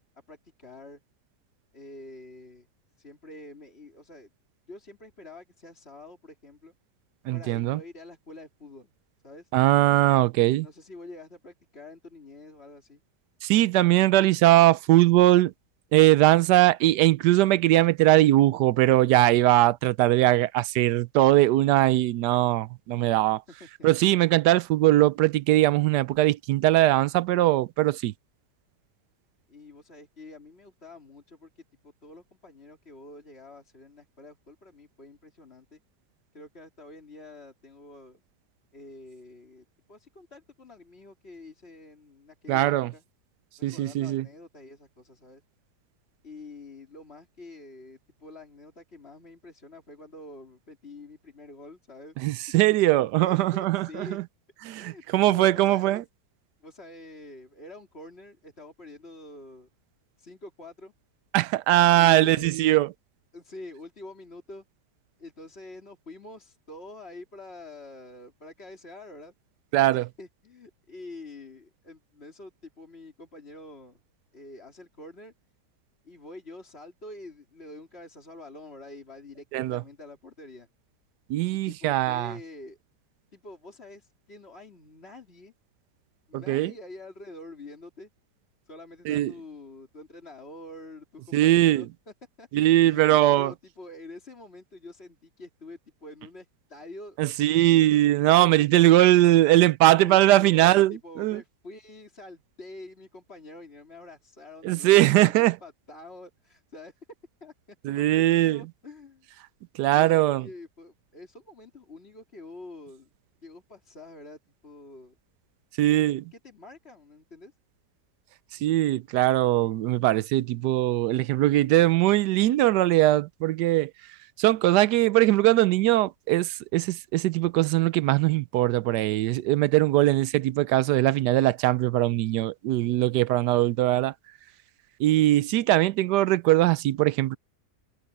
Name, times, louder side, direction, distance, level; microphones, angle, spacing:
voice 1, 0.3-1.0 1.7-2.7 3.0-4.3 4.7-6.7 7.3-8.9 9.2-9.5 10.6-13.0 23.6-23.9 29.5-35.8 36.3-38.2 38.7-43.0 43.6-45.4 46.2-52.1 52.5-52.8 53.2-54.2 54.8-56.0 56.6-59.7 60.2-60.9 61.9-62.6 63.3-64.6 65.2-69.3 69.9-74.0 74.3-75.3 76.0-79.5 79.7-80.7 81.6-82.8 83.3-85.5 86.3-88.1 88.6-92.5 92.8-98.0 98.4-98.5 99.8-107.0 107.4-109.3 109.9-113.1 113.4-115.2 115.9-117.5, left 2 dB, 35° left, 3.4 m, -46 dB
voice 2, 7.3-7.8 9.5-10.7 13.4-15.5 15.9-23.4 23.8-28.1 42.5-42.9 43.6-44.2 52.2-54.2 54.6-56.0 61.3-62.9 69.7-70.1 79.5-79.8 81.3-82.3 86.3-86.7 89.1-89.3 91.3-91.8 92.5-93.5 97.2-101.4 104.6-105.5 107.8-108.6 109.8-110.5 115.8-116.2 118.6-123.9 124.4-134.1 135.0-137.4, right 15 dB, 80° right, 1.2 m, -21 dB
omnidirectional pair, 1.8 m